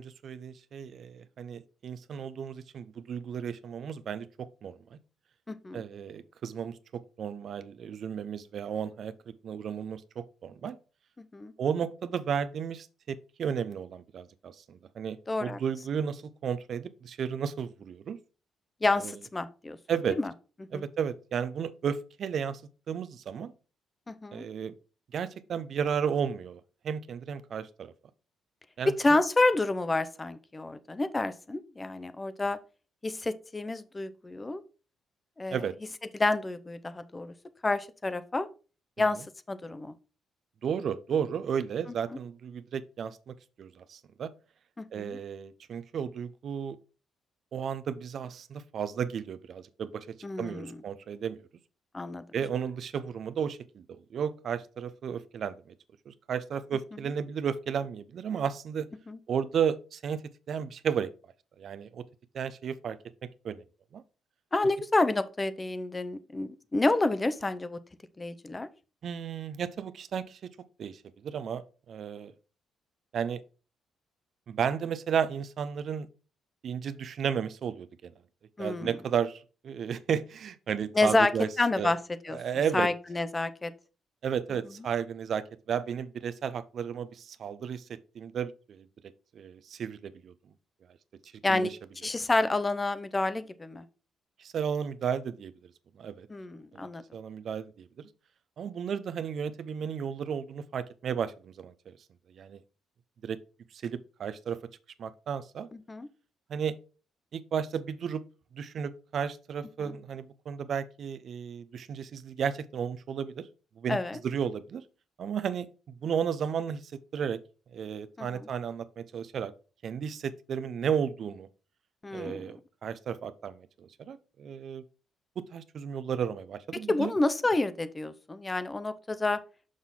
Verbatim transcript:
önce söylediğin şey, eee, hani, insan olduğumuz için bu duyguları yaşamamız bence çok normal. Hı hı. Eee, kızmamız çok normal, üzülmemiz veya o an hayal kırıklığına uğramamız çok normal. Hı hı. O noktada verdiğimiz tepki önemli olan birazcık aslında. Hani, Doğru, o haklısın. duyguyu nasıl kontrol edip dışarı nasıl vuruyoruz? Eee Yansıtma diyorsun, değil Evet, mi? Hı hı. evet, evet. Yani, bunu öfkeyle yansıttığımız zaman, Hı hı. eee, gerçekten bir yararı olmuyor hem kendine hem karşı tarafa. Yani, Bir hani transfer durumu var sanki orada. Ne dersin? Yani, orada hissettiğimiz duyguyu, eee, Evet. hissedilen duyguyu daha doğrusu karşı tarafa Hı hı. yansıtma durumu. Doğru, doğru, öyle. Hı Zaten hı. o duyguyu direkt yansıtmak istiyoruz aslında. Hı hı. Eee, çünkü o duygu o anda bize aslında fazla geliyor birazcık ve başa çıkamıyoruz, Hımm. kontrol edemiyoruz Anladım ve onun şimdi. dışa vurumu da o şekilde oluyor. Karşı tarafı öfkelendirmeye çalışıyoruz. Karşı taraf Hı hı. öfkelenebilir, öfkelenmeyebilir ama aslında Hı hı. orada seni tetikleyen bir şey var ilk başta. Yani, o tetikleyen şeyi fark etmek önemli olan. A, ne güzel bir noktaya değindin. N ne olabilir sence bu tetikleyiciler? Hımm, ya, tabii bu kişiden kişiye çok değişebilir ama, eee, yani, bende mesela insanların ince düşünememesi oluyordu genelde. Yani, ne Hımm. kadar, eee, hani, tabiri Nezaketten mi caizse E bahsediyorsun? evet. Saygı, nezaket. Evet, Hı evet, hı. saygı, nezaket veya benim bireysel haklarıma bir saldırı hissettiğimde, eee, direkt, eee, sivrilebiliyordum veya, işte, Yani, çirkinleşebiliyordum. kişisel alana müdahale gibi mi? Kişisel alana müdahale de diyebiliriz buna, evet. Hımm, Eee, kişisel anladım. alana müdahale de diyebiliriz ama bunları da, hani, yönetebilmenin yolları olduğunu fark etmeye başladım zaman içerisinde. Yani, direkt yükselip karşı tarafa çıkışmaktansa, Hı hı. hani, ilk başta bir durup, düşünüp karşı Hı hı. tarafın, hani, bu konuda belki, eee, düşüncesizliği gerçekten olmuş olabilir. Bu beni Evet. kızdırıyor olabilir ama, hani, bunu ona zamanla hissettirerek, eee, Hı tane hı. tane anlatmaya çalışarak, kendi hissettiklerimin ne olduğunu, eee, Hımm. karşı tarafa aktarmaya çalışarak, eee, bu tarz çözüm yolları aramaya başladım. Peki, Bu da bunu nasıl ayırt ediyorsun? Yani, o noktada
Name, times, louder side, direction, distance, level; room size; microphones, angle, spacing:
voice 1, 0.0-5.0 5.7-10.8 11.6-18.2 19.0-19.1 19.9-20.2 20.7-22.6 22.9-23.5 24.3-24.7 25.1-27.9 28.8-29.2 35.5-35.8 39.0-39.1 40.6-44.3 44.9-46.8 47.5-51.4 52.3-55.5 56.1-58.9 59.3-60.2 60.5-61.1 61.6-62.0 62.3-63.0 63.4-63.6 63.9-64.0 69.0-70.4 70.8-72.3 73.1-73.4 74.5-76.1 76.6-78.1 78.6-81.5 81.8-81.9 82.3-82.9 84.2-88.9 89.3-90.3 91.5-91.7 94.4-95.5 96.0-96.3 96.7-98.1 98.6-101.9 102.3-102.6 103.2-103.4 103.7-104.6 105.0-105.7 106.5-106.7 107.3-108.2 108.5-113.5 113.8-114.0 114.2-114.8 115.2-117.4 117.7-119.5 119.8-121.5 122.1-124.8 125.4-127.1, right 7 dB, 60° right, 0.6 m, -33 dB
voice 2, 5.5-5.8 11.2-11.5 15.3-15.6 18.8-19.8 20.2-20.3 20.7-20.8 24.1-24.4 29.0-32.6 33.0-34.6 35.4-35.6 36.1-37.3 37.6-38.5 39.0-39.9 42.1-42.2 44.8-45.2 50.2-50.7 51.9-52.2 59.1-59.2 64.5-67.8 68.2-68.7 78.6-78.9 80.9-81.3 81.6-82.0 82.2-82.4 82.7-83.7 91.4-91.7 92.0-93.8 96.3-97.0 105.7-106.1 109.8-110.0 113.9-114.2 118.2-118.5 122.0-122.5 126.9-129.4, left 2 dB, 20° left, 0.7 m, -29 dB
6.4 x 5.7 x 3.7 m
cardioid pair, 90°, 0 cm